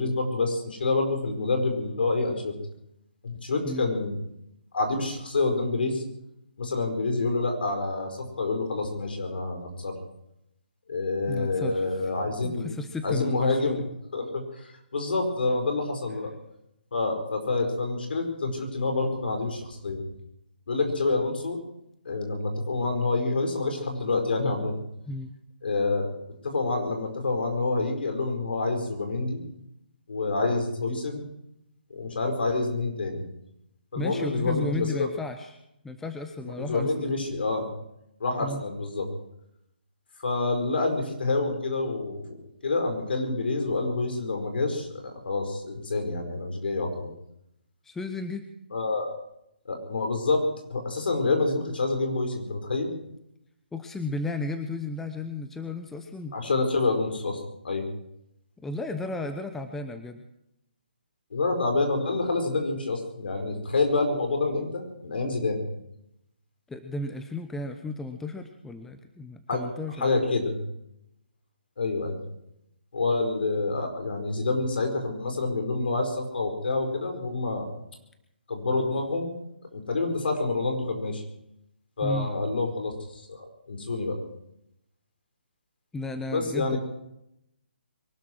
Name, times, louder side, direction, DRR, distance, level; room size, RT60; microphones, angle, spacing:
voice 1, 0.0-2.5 3.2-4.2 4.7-6.0 6.6-10.0 10.9-12.8 13.0-16.3 16.9-20.0 20.7-21.6 22.0-24.8 25.6-26.1 26.4-29.4 30.1-31.2 31.9-33.2 33.9-35.1 36.6-37.7 38.2-39.1 40.2-42.4 42.6-47.1 48.7-49.1 49.6-50.4 50.7-53.0 56.3-57.8 61.3-65.6 69.5-69.6 70.0-70.6 71.8-72.2 72.9-77.7 78.5-79.3 79.7-81.2 82.0-84.2 86.3-86.8, left 3 dB, 65° left, 3 dB, 4.9 m, -27 dB
voice 2, 11.3-12.1 12.4-13.8 25.1-25.3 33.9-35.6 35.8-37.1 38.4-38.6 47.8-48.5 53.7-56.4 58.6-60.2 66.7-70.2 82.0-82.3 85.9-86.8, left 2 dB, 5° left, 7 dB, 0.9 m, -34 dB
23.5 x 12.5 x 4.6 m, 0.80 s
figure-of-eight pair, 150°, 6 cm